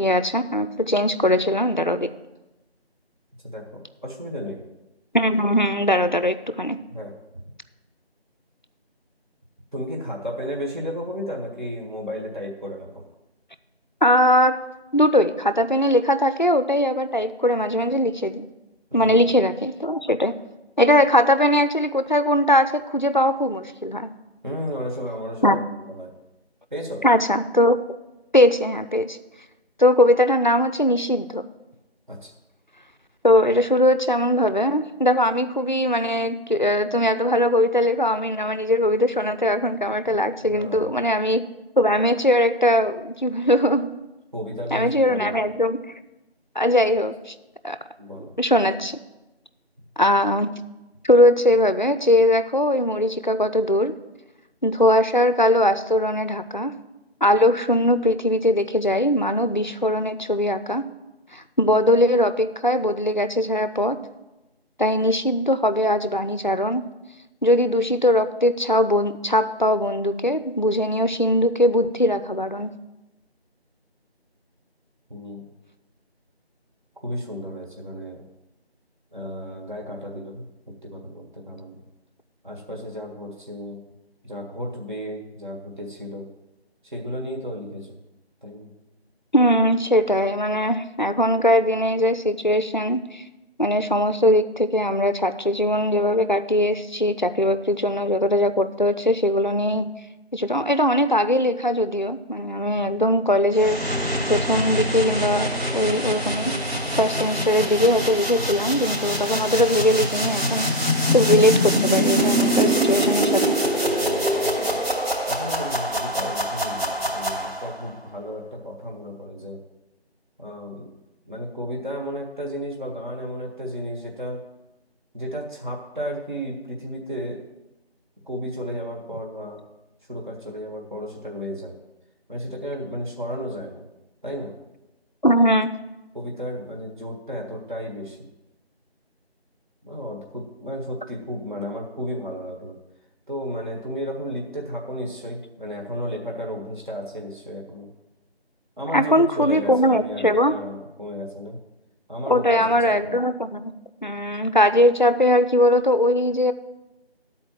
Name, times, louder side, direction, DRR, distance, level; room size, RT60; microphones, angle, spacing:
voice 1, 0.0-2.1 5.1-6.8 14.0-14.6 14.9-18.5 18.9-20.3 20.8-24.1 25.4-25.6 27.0-27.8 28.3-29.2 29.8-31.5 33.2-41.4 41.8-43.9 44.7-45.8 46.6-47.1 47.6-47.8 48.4-49.0 50.0-50.5 51.0-53.9 54.6-56.7 57.2-60.8 61.3-64.0 64.8-66.8 67.4-72.7 89.3-93.2 93.6-99.9 100.3-103.8 104.3-106.5 106.9-110.7 111.1-113.5 135.2-135.7 148.9-150.6 152.3-153.7 154.0-156.5, left 1 dB, 45° left, 11 dB, 0.4 m, -20 dB
voice 2, 3.4-4.6 6.9-7.1 9.7-13.0 18.9-19.2 24.4-25.6 25.9-26.1 26.7-27.0 32.1-32.3 40.4-40.9 44.3-45.4 48.0-48.3 75.1-75.5 77.0-78.2 79.1-81.8 82.4-83.9 84.2-86.3 86.8-88.0 88.4-88.7 102.8-103.0 108.4-108.6 113.9-114.8 115.3-119.6 120.4-120.9 121.3-124.4 125.1-127.4 128.2-129.6 130.1-131.8 132.3-133.8 134.2-134.6 136.1-138.3 139.8-142.8 143.3-147.9 148.8-151.6 152.1-153.2, equal, 50° right, 0 dB, 1.6 m, -33 dB
Crazy buildup sweep, 103.5-117.8, equal, 70° right, 2.7 m, -24 dB
11.5 x 4.4 x 7.3 m, 1.0 s
figure-of-eight pair, 175°, 32 cm